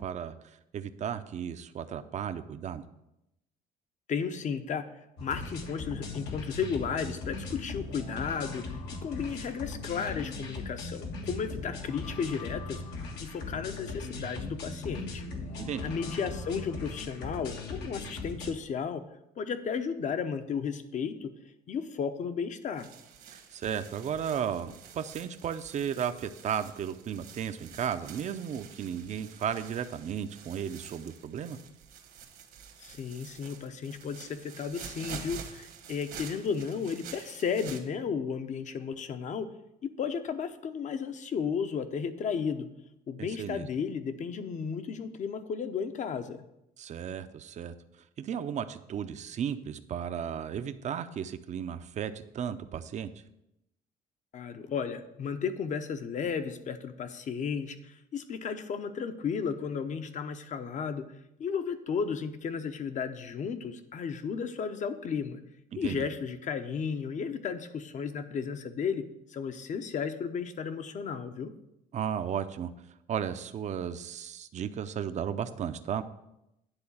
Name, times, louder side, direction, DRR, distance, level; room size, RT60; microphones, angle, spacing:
voice 1, 0.0-2.8 15.6-16.0 23.3-31.6 43.2-43.7 46.8-47.7 48.2-53.1 65.7-66.1 71.9-72.7 73.1-76.0, right 8 dB, 45° right, 10 dB, 0.6 m, -34 dB
voice 2, 4.1-15.2 15.8-19.1 19.4-21.3 21.7-22.9 32.8-39.5 39.8-42.7 43.1-46.4 54.3-61.1 61.4-65.4 65.8-69.0 69.3-71.5, left 6 dB, 45° left, 9 dB, 0.8 m, -34 dB
sound 1, 5.2-18.5, left 3 dB, 85° left, 1.5 m, -39 dB
sound 2, 22.8-37.8, right 7 dB, 65° right, 1.3 m, -48 dB
9.8 x 3.9 x 7.2 m, 0.86 s
cardioid pair, 110°, 17 cm